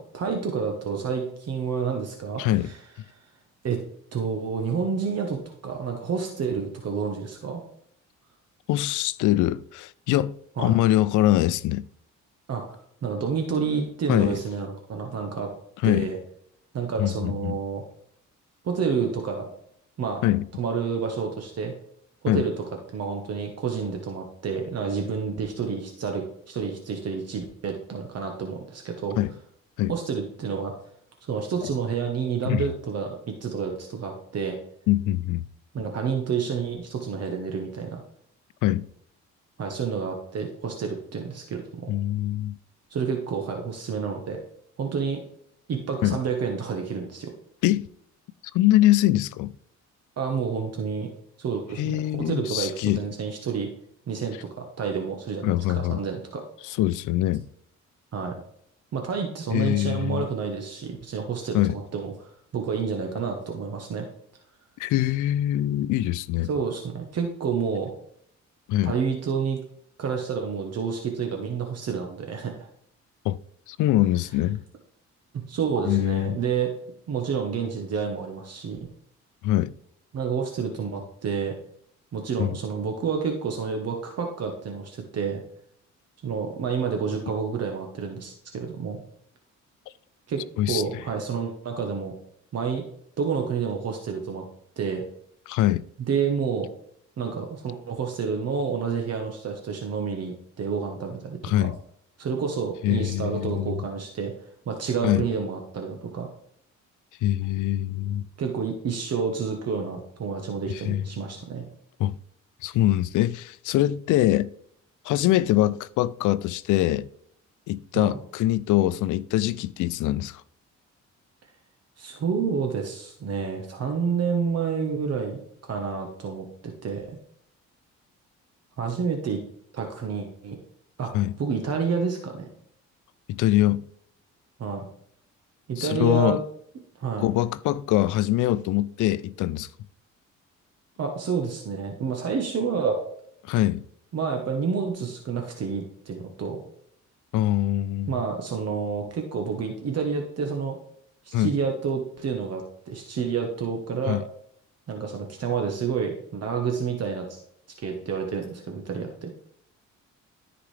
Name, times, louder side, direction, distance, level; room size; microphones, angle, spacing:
voice 1, 0.0-2.8 3.1-3.2 3.6-3.8 4.1-7.6 10.6-10.7 12.5-15.5 15.8-16.2 16.7-17.8 18.6-19.5 20.0-20.2 20.6-21.7 22.2-29.2 29.9-30.7 31.2-34.6 35.7-38.0 39.6-41.9 42.9-44.4 44.8-45.2 45.7-47.3 50.2-51.1 51.4-53.7 54.1-56.4 58.1-58.4 58.9-64.0 66.5-67.9 68.8-69.6 70.0-72.7 75.3-76.7 77.1-78.8 80.1-81.5 82.1-85.4 86.2-89.0 90.3-90.4 90.7-92.1 92.5-92.8 93.2-94.4 94.8-95.0 96.1-96.7 97.2-101.7 102.2-104.3 104.7-106.3 108.4-111.6 117.9-118.2 122.0-127.2 128.8-129.4 129.7-130.6 131.0-131.1 131.4-132.5 134.6-134.8 135.7-136.4 137.0-137.3 141.0-143.0 144.1-146.6 148.1-150.8 151.2-154.2 154.9-157.4 157.8-159.3, right 6 dB, 55° right, 1.2 m, -29 dB
voice 2, 8.7-11.8 14.1-14.4 15.8-16.1 17.0-17.6 20.2-20.4 22.3-22.5 29.2-29.3 29.8-29.9 32.5-32.6 34.9-35.5 38.6-38.9 41.9-42.6 46.0-46.2 47.6-47.9 48.5-49.5 51.8-53.0 55.4-56.0 56.7-57.4 59.5-60.3 61.5-61.8 64.8-66.5 68.7-69.0 73.2-73.4 73.7-74.6 75.8-76.4 79.4-79.7 82.4-82.6 90.6-91.0 95.5-95.8 101.4-101.7 102.8-103.8 105.0-105.3 107.2-108.3 110.7-111.0 112.0-112.2 112.6-114.5 115.1-117.1 117.7-120.4 131.1-131.3 133.3-133.8 135.8-136.4 137.2-139.7 143.4-143.8 147.3-148.1 151.3-151.5 154.1-154.2, left 14 dB, 80° left, 0.5 m, -23 dB
13.5 x 5.0 x 3.3 m
cardioid pair, 90°, 30 cm